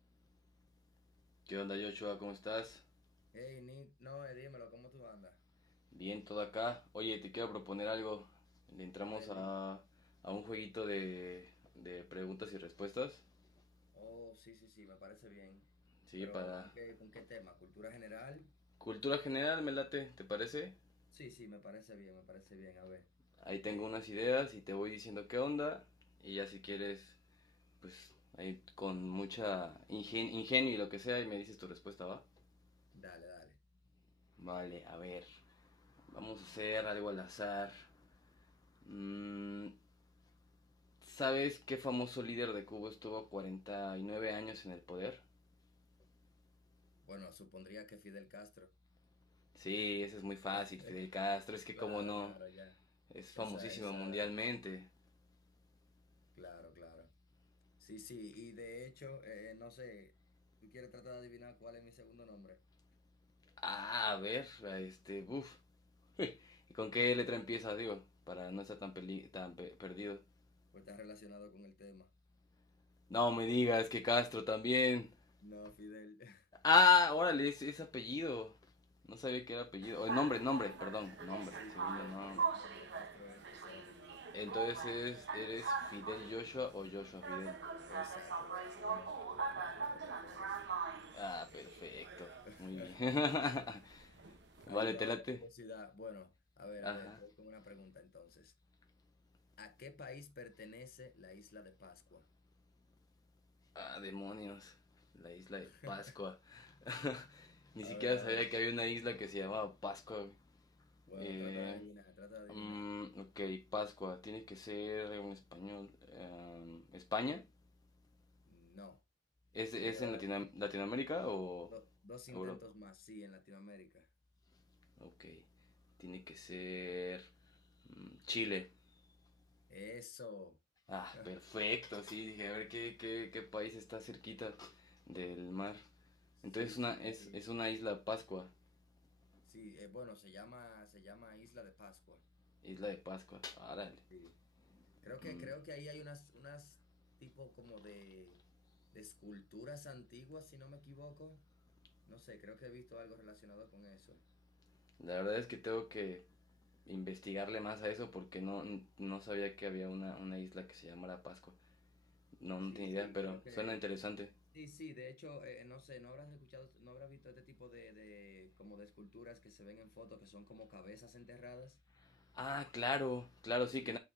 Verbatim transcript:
¿Qué onda, Joshua? ¿Cómo estás? Hey, Nick, no, dímelo, ¿cómo tú andas? Bien, todo acá. Oye, te quiero proponer algo. Le entramos Dale. a, a un jueguito de, de preguntas y respuestas. Oh, sí, sí, sí, me parece bien. Sí, Pero, ¿con para qué, con qué tema? ¿Cultura general? cultura general, me late, ¿te parece? Sí, sí, me parece bien, me parece bien, a ver. Ahí tengo unas ideas y te voy diciendo qué onda. Y ya si quieres, pues ahí con mucha ingen- ingenio y lo que sea, y me dices tu respuesta, ¿va? Dale, dale. Vale, a ver. Vamos a hacer algo al azar. Mm, ¿Sabes qué famoso líder de Cuba estuvo cuarenta y nueve años en el poder? Bueno, supondría que Fidel Castro. Sí, ese es muy fácil, Fidel Castro. Es que como Claro, no, claro, ya. es Esa, famosísimo esa, mundialmente. claro, claro. Sí, sí, y de hecho, eh, no sé, ¿tú quieres tratar de adivinar cuál es mi segundo nombre? Ah, a ver, este, uff. ¿Y con qué letra empieza, digo? Para no estar tan, peli- tan pe- perdido. Pues está relacionado con el tema. No me digas que Castro también. No, Fidel. Ah, órale, es, es apellido. No sabía que era apellido. O el nombre, nombre, perdón, nombre, segundo nombre. Pues, Entonces es, ¿eres Fidel Joshua o Joshua Fidel? exacto, exactamente. Ah, perfecto, muy bien. Vale, Ahí te otra late. curiosidad. Bueno, a ver, a ver, Ajá. voy con una pregunta entonces. ¿A qué país pertenece la isla de Pascua? Ah, demonios. La isla de Pascua. Ni A ver, siquiera a ver. sabía que había una isla que se llamaba Pascua. Bueno, trata de Eh, adivinar, trata de adivinar. mm, ok, Pascua. Tiene que ser en español. Em, ¿España? No. ¿Es, Te es en quedan Latino- Latinoamérica o do- dos Europa? intentos más, sí, en Latinoamérica. Ok. Tiene que ser mm, Chile. Eso. Ah, perfecto. Sí, dije, a ver qué, qué, qué país está cerquita del mar. Entonces Sí, una, sí, es, sí. es una isla Pascua. Sí, eh, bueno, se llama, se llama Isla de Pascua. Isla de Pascua. Árale. Sí. Creo que, Mm, creo que ahí hay unas, unas tipo como de, de esculturas antiguas, si no me equivoco. No sé, creo que he visto algo relacionado con eso. La verdad es que tengo que investigarle más a eso porque no, no sabía que había una, una isla que se llamara Pascua. No, no Sí, tenía idea, sí, creo pero suena que... interesante. Sí, sí, de hecho, eh, no sé, no habrás escuchado, no habrás visto este tipo de, de, como de esculturas que se ven en fotos que son como cabezas enterradas. Ah, claro, claro, sí, que Sí,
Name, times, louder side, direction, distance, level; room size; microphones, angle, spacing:
voice 1, 1.5-2.8 5.9-8.3 8.7-9.8 10.2-13.2 16.1-16.7 18.9-20.7 23.5-25.8 26.2-27.1 27.8-32.2 34.4-35.4 36.1-37.9 38.9-39.7 41.0-45.2 49.5-52.3 53.1-54.9 63.6-65.6 66.2-70.2 73.1-75.1 76.6-78.5 79.1-82.4 84.3-87.6 91.1-94.1 94.7-95.4 96.8-97.2 103.8-104.7 105.2-110.3 111.2-111.8 112.5-117.5 119.5-121.7 122.3-122.6 125.0-125.4 126.0-127.3 127.9-128.7 130.9-135.9 136.4-138.5 142.6-144.0 145.3-145.4 155.0-156.2 156.9-161.4 162.4-164.3 172.3-174.0, left 3 dB, 20° left, 0.4 m, -39 dB
voice 2, 3.3-5.4 9.0-9.6 13.9-15.6 16.2-18.5 21.1-23.1 23.7-24.0 32.9-33.6 47.0-48.7 50.5-51.0 51.7-52.8 53.3-54.3 56.3-57.1 57.8-60.1 60.6-62.6 70.7-72.1 75.4-76.5 81.5-84.3 87.9-90.8 92.4-93.1 94.7-95.2 95.5-98.5 99.6-102.3 105.6-106.2 107.8-108.5 111.1-112.9 118.5-119.0 119.8-120.2 121.7-124.1 129.7-130.6 130.9-131.3 136.5-137.4 139.5-142.2 144.1-144.3 145.0-146.7 147.2-148.4 148.9-151.4 152.1-154.2 162.7-163.8 164.5-171.8 173.8-174.0, left 4 dB, 55° left, 0.7 m, -52 dB
sound 1, 79.8-94.7, right 5 dB, 65° right, 1.0 m, -43 dB
8.7 x 4.1 x 2.7 m
head